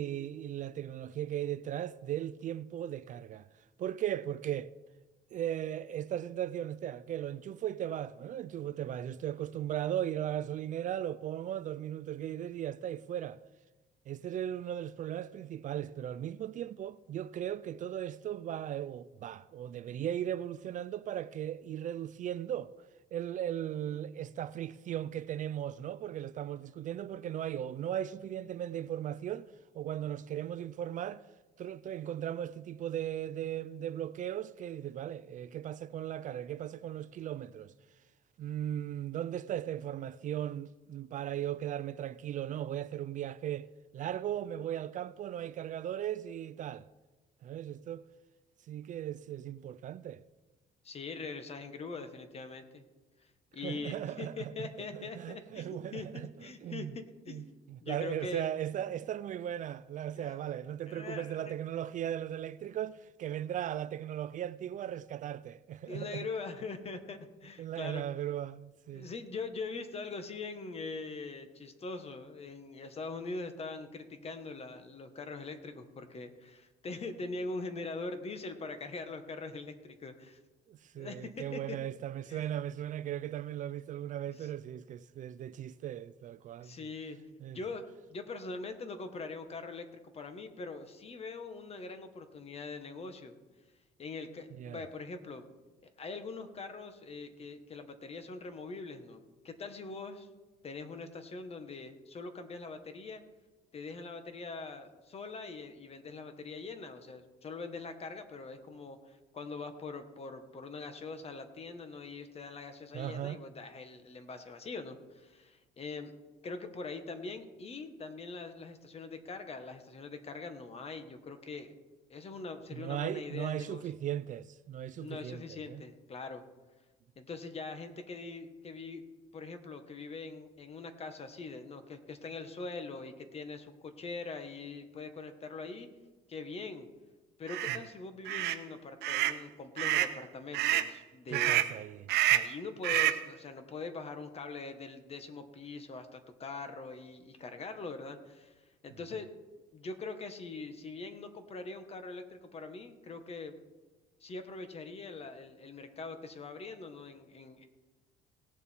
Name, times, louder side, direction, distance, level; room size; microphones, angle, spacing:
voice 1, 0.0-3.5 3.8-4.7 5.3-13.4 14.1-22.7 23.1-29.5 29.7-31.2 31.6-37.7 38.4-43.7 43.9-46.9 47.4-48.0 48.7-50.2 53.6-54.5 54.9-57.0 57.3-66.3 67.6-69.1 80.7-86.9 87.4-87.6 94.6-94.8 112.9-113.4 122.7-125.8 137.7-137.8 141.3-142.5, right 11 dB, 50° right, 0.4 m, -37 dB
voice 2, 50.8-52.8 53.5-57.5 57.8-58.5 60.1-60.4 60.9-61.5 65.8-68.0 68.9-80.4 80.9-81.8 82.3-82.5 84.4-84.5 86.6-87.2 87.5-93.3 94.0-95.4 96.0-100.3 100.6-103.2 103.7-116.1 116.4-121.8 122.1-123.8 125.0-126.4 127.2-129.0 129.3-135.9 136.3-136.9 137.4-141.7 142.3-148.5 148.8-149.3 149.7-153.6 154.2-157.7, left 3 dB, 35° left, 1.5 m, -43 dB
sound 1, 137.5-137.8 138.3-138.6 139.0-139.4 139.8-140.2 140.5-140.9 141.3-141.8 142.1-142.5 142.8-143.3, right 13 dB, 80° right, 0.7 m, -28 dB
18.0 x 7.1 x 4.5 m
cardioid pair, 110°, 17 cm